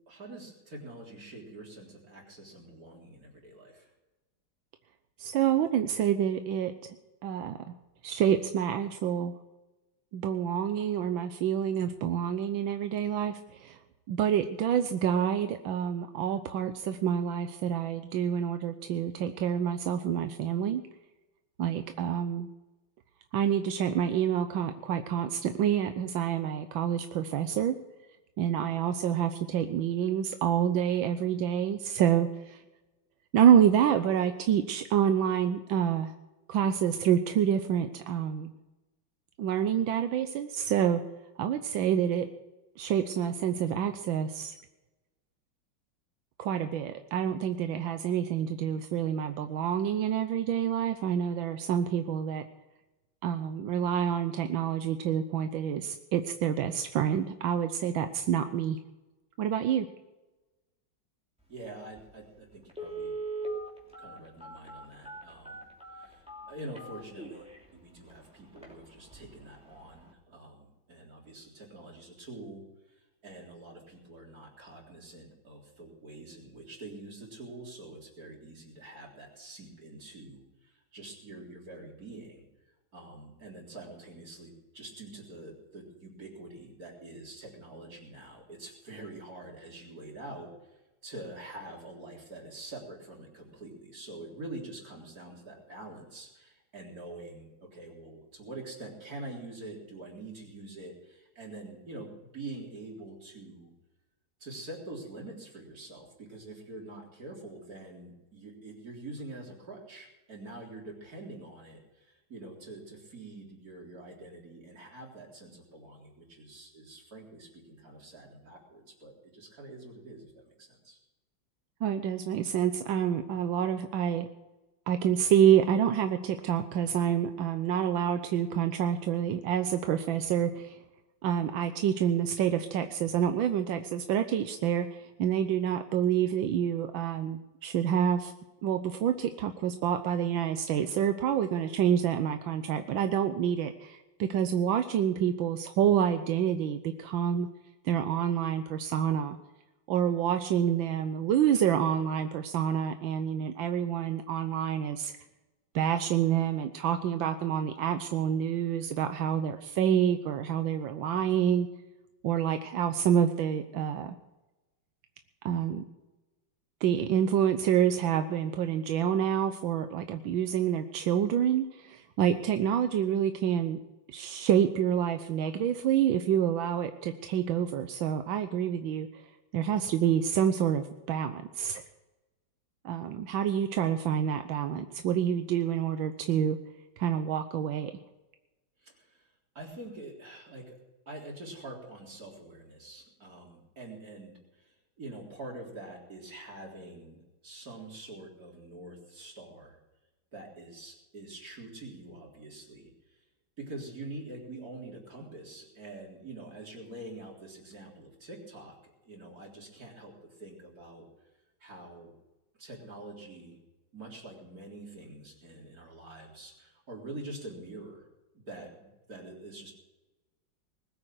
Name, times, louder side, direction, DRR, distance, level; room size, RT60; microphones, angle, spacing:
voice 1, 0.0-3.9 61.5-63.1 64.0-73.0 73.2-82.4 82.9-90.7 91.0-103.7 104.4-121.0 188.8-189.3 189.6-190.8 191.1-199.8 200.3-202.9 203.6-208.8 209.0-210.1 210.4-211.1 211.6-212.1 212.6-213.6 213.9-218.1 218.3-219.7, right 2 dB, 50° right, -1 dB, 4.2 m, -45 dB
voice 2, 5.2-6.7 7.2-7.6 8.0-9.3 10.1-13.8 14.1-20.8 21.6-22.5 23.3-27.8 28.4-32.6 33.3-36.1 36.5-38.5 39.4-41.0 41.4-42.3 42.8-44.5 46.4-52.4 53.2-58.8 59.4-59.9 121.8-124.3 124.9-130.8 131.2-138.3 138.6-147.5 147.8-149.4 149.9-155.1 155.7-161.7 162.2-164.1 165.4-165.8 166.8-173.8 174.1-179.2 179.5-181.8 182.8-186.6 187.0-187.9, right 9 dB, 85° right, 8 dB, 1.6 m, -27 dB
Telephone, 62.0-62.1 62.7-67.6 68.1-68.2 68.6-68.7 69.1-69.4 69.7-69.8, right 2 dB, 5° right, 2.8 m, -39 dB
20.5 x 8.9 x 6.2 m, 1.1 s
omnidirectional pair, 2.1 m